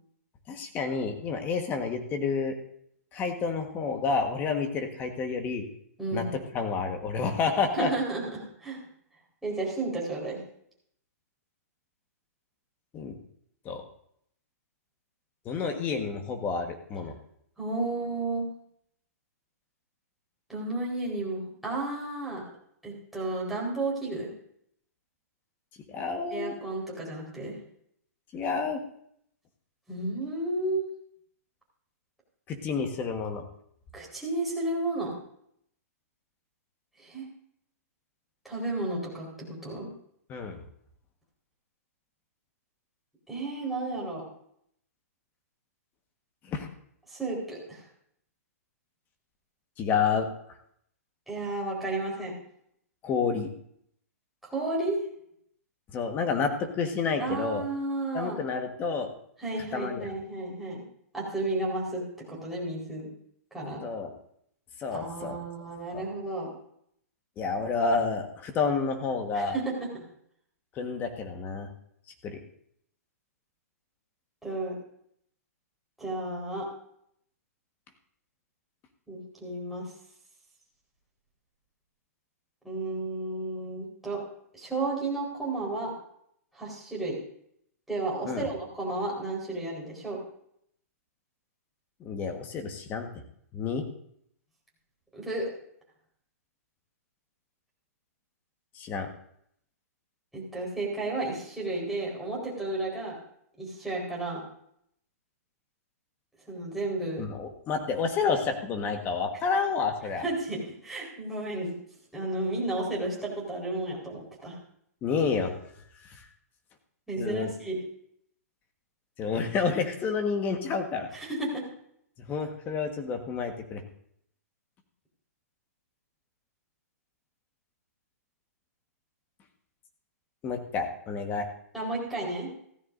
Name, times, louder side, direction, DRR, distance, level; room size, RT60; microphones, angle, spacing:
voice 1, 0.5-2.5 3.1-5.6 6.1-6.2 6.5-7.9 12.9-13.1 13.6-13.8 15.4-17.1 25.9-26.5 28.3-28.8 32.5-33.4 40.3-40.6 46.5-46.7 49.8-50.3 53.0-53.5 55.9-57.6 58.1-59.1 59.7-60.1 63.8-64.1 64.8-65.4 65.9-66.0 67.4-69.6 70.8-71.7 72.2-72.4 88.2-88.5 92.0-93.1 93.5-93.8 98.7-99.1 107.2-110.2 115.0-115.5 116.0-116.2 117.2-117.5 119.2-121.1 122.3-123.8 130.4-131.5, left 5 dB, 20° left, 5 dB, 1.5 m, -29 dB
voice 2, 6.0-6.3 7.7-8.8 9.4-10.4 17.6-18.5 20.5-22.4 22.8-24.3 26.3-27.5 29.9-30.9 33.9-35.1 37.0-37.3 38.4-39.9 43.3-44.3 47.1-47.8 51.3-52.3 54.4-55.0 57.2-58.4 59.4-60.8 61.1-62.0 62.3-63.1 63.5-63.8 64.9-66.5 69.3-70.1 74.4-74.7 76.0-76.7 79.1-79.9 82.6-84.2 84.5-85.9 86.5-87.2 87.9-90.2 95.1-95.5 100.3-103.2 103.6-104.4 106.5-107.2 110.2-111.7 112.1-114.6 117.1-117.8 121.1-121.6 131.7-132.5, right 2 dB, ahead, -5 dB, 4.3 m, -32 dB
16.0 x 14.0 x 2.6 m, 0.69 s
hypercardioid pair, 150°, 8 cm